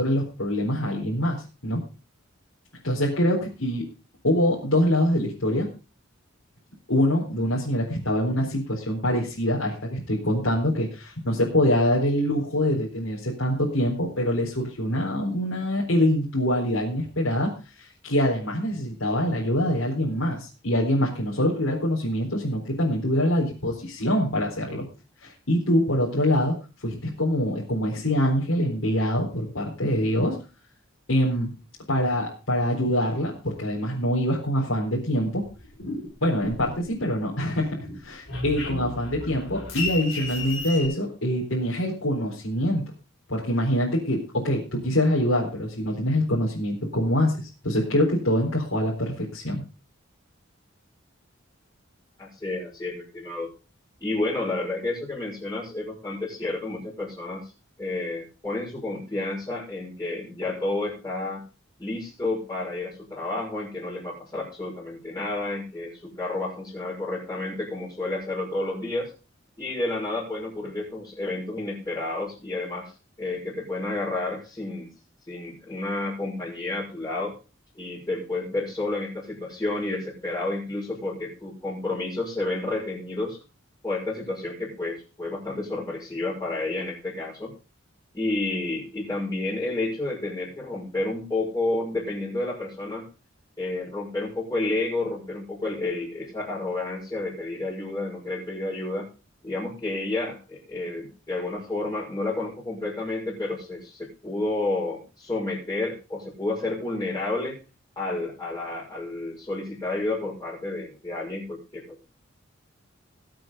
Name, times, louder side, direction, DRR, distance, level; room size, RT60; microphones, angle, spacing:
voice 1, 0.0-1.8 2.8-3.8 4.2-5.7 6.9-17.5 17.8-24.8 25.2-26.5 26.8-30.4 31.1-31.5 31.9-35.4 36.2-42.8 43.3-49.6, left 1 dB, 85° left, -3 dB, 4.2 m, -24 dB
sound 1, 35.4-37.1 37.5-40.9, left 2 dB, 65° left, 5.9 m, -34 dB
voice 2, 52.2-53.5 54.0-57.5 57.8-61.4 61.8-69.1 69.6-72.9 73.2-74.9 75.3-77.3 77.7-83.4 83.8-87.5 88.1-93.0 93.6-99.1 99.4-107.6 108.0-112.1, left 2 dB, 15° left, -8 dB, 6.2 m, -30 dB
20.5 x 7.9 x 3.9 m, 0.33 s
head